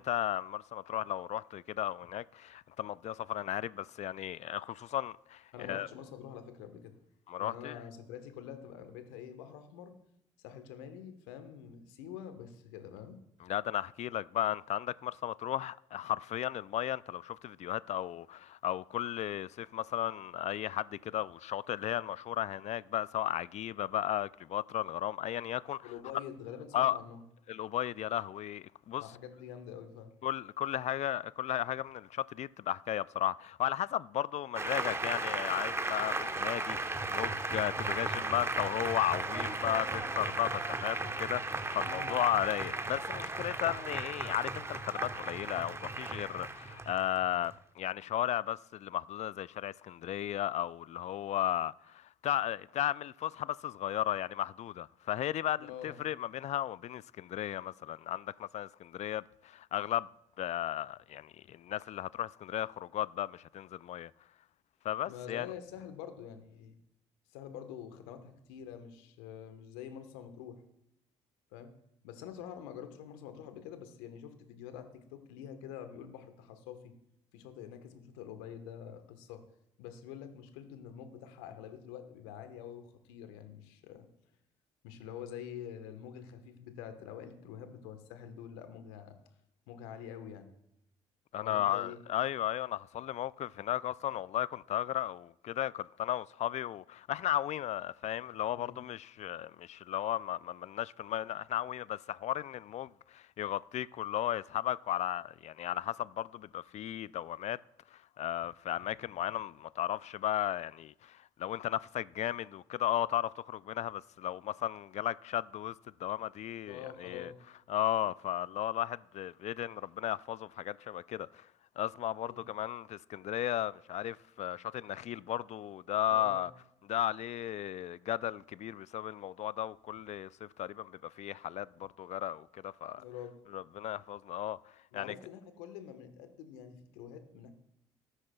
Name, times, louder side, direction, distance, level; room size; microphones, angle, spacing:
voice 1, 0.0-5.9 7.3-7.8 13.4-25.9 26.7-27.0 27.5-29.0 30.2-60.1 60.4-64.1 64.8-65.5 91.3-107.6 107.9-115.7 116.0-117.3 117.7-121.5 121.8-126.5 126.8-133.0 133.5-134.6 134.9-135.1, left 12 dB, 50° left, 0.4 m, -35 dB
voice 2, 5.5-6.9 7.4-9.9 10.4-13.2 25.8-27.2 29.0-30.1 41.8-42.1 55.6-56.0 65.1-66.8 67.3-70.6 71.5-71.7 72.0-76.9 77.3-79.4 79.8-84.1 84.8-89.1 89.7-90.5 91.4-92.0 98.5-98.8 116.7-117.4 122.2-122.4 126.1-126.4 133.0-133.4 134.9-137.5, left 9 dB, 75° left, 1.3 m, -46 dB
Applause, 34.5-47.5, right 2 dB, 15° right, 1.1 m, -36 dB
19.0 x 9.8 x 2.3 m
hypercardioid pair, 50°, 15 cm